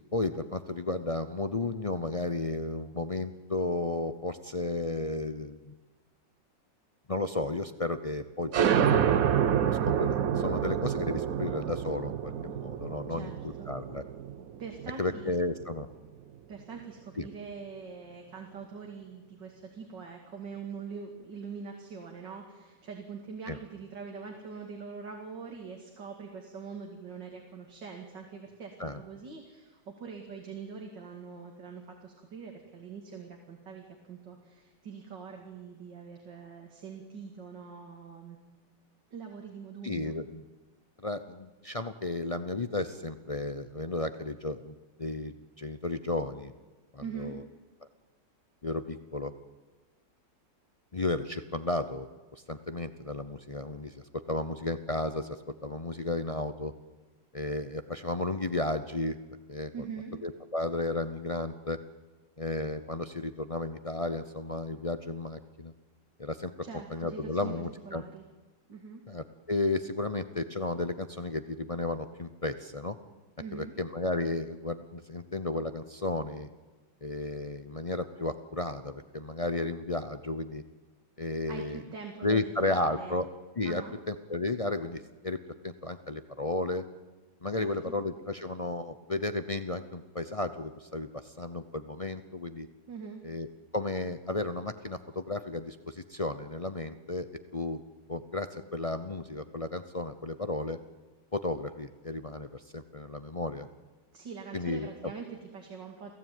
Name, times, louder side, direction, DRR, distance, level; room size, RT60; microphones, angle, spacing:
voice 1, 0.1-5.8 7.1-9.5 9.8-13.3 13.7-14.0 15.0-15.9 17.2-17.3 23.5-23.6 28.8-29.0 39.8-40.4 41.0-46.5 46.9-47.4 48.6-49.3 50.9-52.1 52.3-56.7 57.3-59.2 59.5-59.7 60.2-61.8 62.4-65.7 66.2-66.5 66.9-68.0 69.1-73.0 73.5-76.5 77.0-80.6 81.2-81.8 82.2-83.3 83.6-85.4 85.6-86.9 87.4-92.7 93.2-93.5 93.7-97.3 97.5-97.8 98.1-100.8 101.3-103.7 104.5-104.9, left 2 dB, 40° left, 10 dB, 0.5 m, -33 dB
s betrayed oven, 8.5-15.8, right 9 dB, 60° right, 1.2 m, -28 dB
voice 2, 13.1-13.7 14.6-15.3 16.5-38.4 39.1-40.2 47.0-47.3 59.7-60.1 66.6-68.2 68.7-69.0 73.4-73.7 81.5-83.2 83.6-83.9 87.6-87.9 92.9-93.2 104.1-106.1, right 5 dB, 80° right, 2 dB, 3.0 m, -43 dB
28.5 x 16.0 x 9.3 m, 1.3 s
omnidirectional pair, 1.9 m